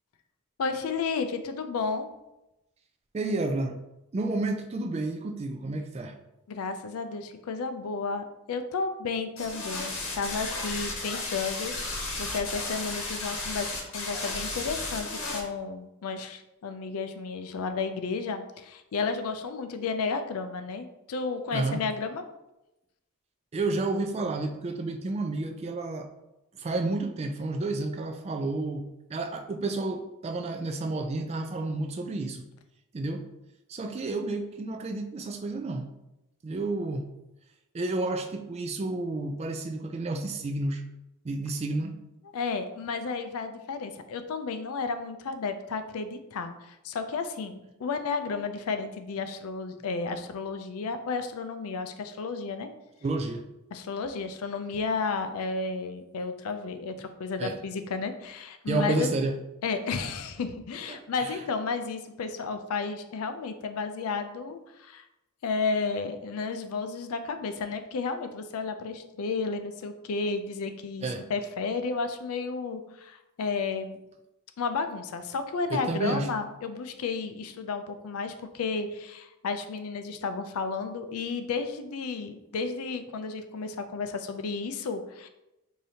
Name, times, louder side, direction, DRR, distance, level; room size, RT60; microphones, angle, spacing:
voice 1, 0.6-2.1 6.5-11.7 12.2-15.1 15.3-22.2 42.3-52.7 53.7-59.1 59.6-65.0 65.4-74.0 74.6-85.3, left 4 dB, 80° left, 8 dB, 0.4 m, -32 dB
voice 2, 3.1-3.7 4.1-6.1 21.5-21.8 23.5-26.1 26.6-32.4 32.9-33.3 33.7-35.9 36.4-37.1 37.7-40.8 41.2-42.0 53.0-53.4 57.4-57.6 58.7-59.4 60.9-61.4 71.0-71.2 75.7-76.3, right 2 dB, 30° right, 5 dB, 0.3 m, -30 dB
sound 1, 9.4-15.4, left 2 dB, 60° left, 1.0 m, -34 dB
4.8 x 2.7 x 2.8 m, 0.93 s
head